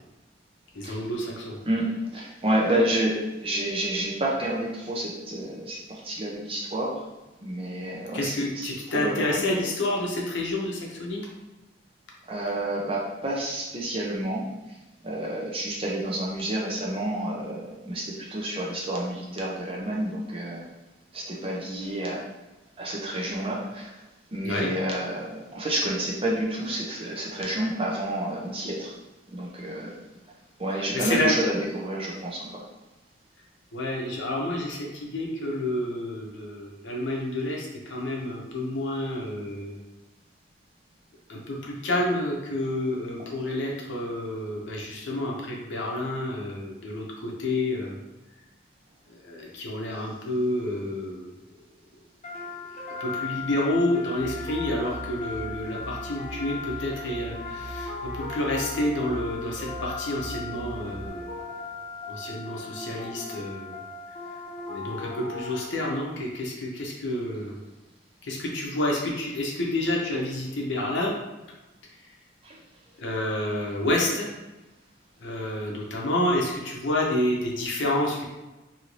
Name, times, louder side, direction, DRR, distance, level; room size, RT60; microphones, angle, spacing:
voice 1, 0.7-1.6 8.1-11.2 24.4-24.7 30.7-31.4 33.7-39.8 41.3-48.0 49.2-51.3 53.0-61.4 62.1-63.8 64.7-67.6 68.2-71.1 73.0-74.3 75.2-78.2, left 1 dB, 70° left, -2 dB, 0.7 m, -29 dB
voice 2, 1.6-7.0 7.4-9.7 12.3-14.4 15.0-20.7 21.1-22.2 22.8-24.0 24.3-28.9 29.3-29.9 30.6-32.7 43.2-43.3 72.4-72.6, right 1 dB, 30° right, -3 dB, 0.5 m, -29 dB
sound 1, 52.2-66.1, left 4 dB, 40° left, 0.5 m, -38 dB
sound 2, 54.1-61.1, right 2 dB, 80° right, 0.9 m, -41 dB
2.7 x 2.6 x 3.0 m, 1.1 s
head